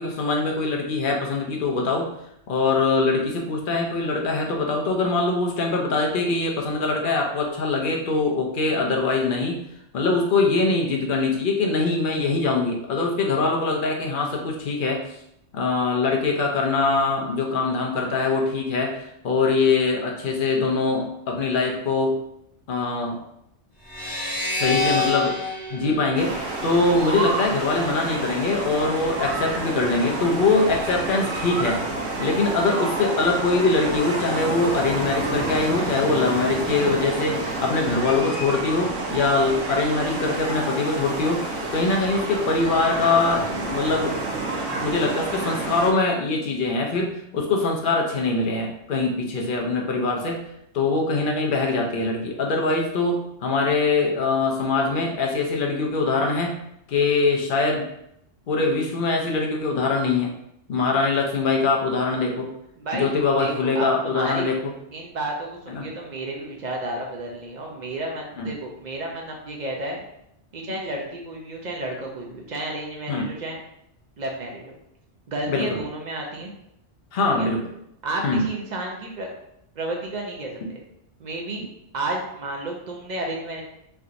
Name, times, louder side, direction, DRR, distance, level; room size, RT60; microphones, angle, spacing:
voice 1, 0.0-2.1 2.5-9.6 9.9-15.2 15.5-22.2 22.7-23.2 24.6-25.3 25.7-26.3 26.6-31.8 32.2-44.1 44.8-50.4 50.7-56.6 56.9-57.9 58.5-60.3 60.7-62.5 62.9-64.7 65.7-65.9 68.4-68.5 73.1-73.2 75.5-75.8 77.1-77.6 78.2-78.5 80.6-80.7, left 3 dB, 55° left, 1 dB, 0.6 m, -23 dB
sound 1, 23.9-27.2, left 3 dB, 15° right, 1.4 m, -28 dB
sound 2, 26.2-45.9, right 2 dB, 90° right, 1.0 m, -29 dB
voice 2, 62.8-63.1 63.4-64.5 64.9-70.0 70.5-73.6 74.2-74.8 75.3-76.5 77.2-77.5 78.0-79.3 79.8-80.8 81.2-81.6 81.9-83.6, right 2 dB, 55° right, 0 dB, 0.5 m, -31 dB
3.3 x 2.8 x 2.5 m, 0.78 s
omnidirectional pair, 1.2 m